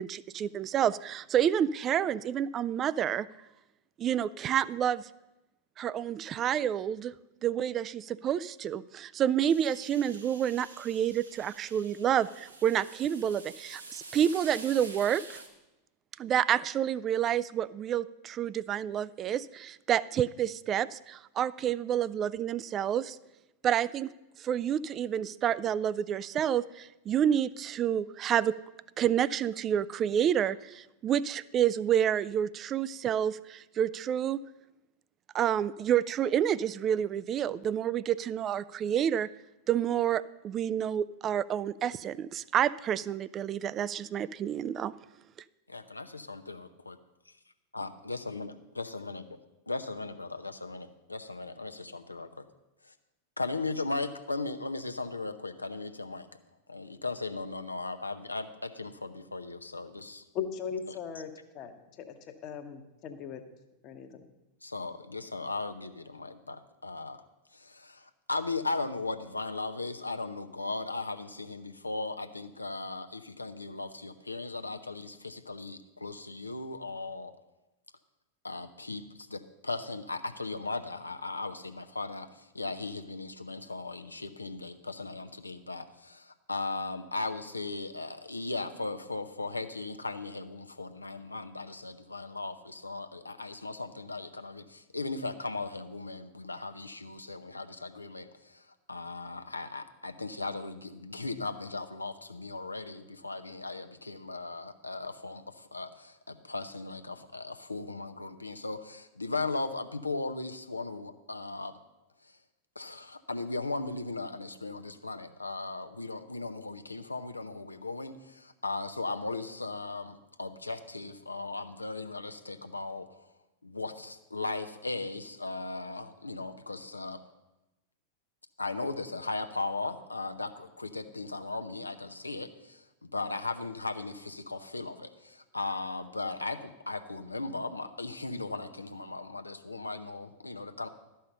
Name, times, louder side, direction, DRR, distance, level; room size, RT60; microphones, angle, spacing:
voice 1, 0.0-3.3 4.0-5.1 5.8-7.1 7.4-15.4 16.2-23.2 23.6-24.1 24.4-28.6 29.0-34.4 35.3-39.3 39.7-44.9, right 9 dB, 30° right, 18 dB, 0.3 m, -29 dB
sound 1, 9.4-15.5, right 3 dB, 75° right, 1.3 m, -48 dB
voice 2, 45.7-47.0 47.7-49.3 49.7-52.4 52.9-53.0 53.4-56.3 56.7-60.2 60.9-61.0 64.6-67.2 67.5-77.3 78.4-111.8 112.8-123.1 123.6-127.2 128.6-140.9, left 3 dB, 80° left, 8 dB, 0.6 m, -37 dB
voice 3, 60.3-63.4 63.8-64.2, left 7 dB, 35° left, 7 dB, 1.1 m, -39 dB
12.5 x 5.6 x 6.7 m, 0.96 s
figure-of-eight pair, 90°, 0 cm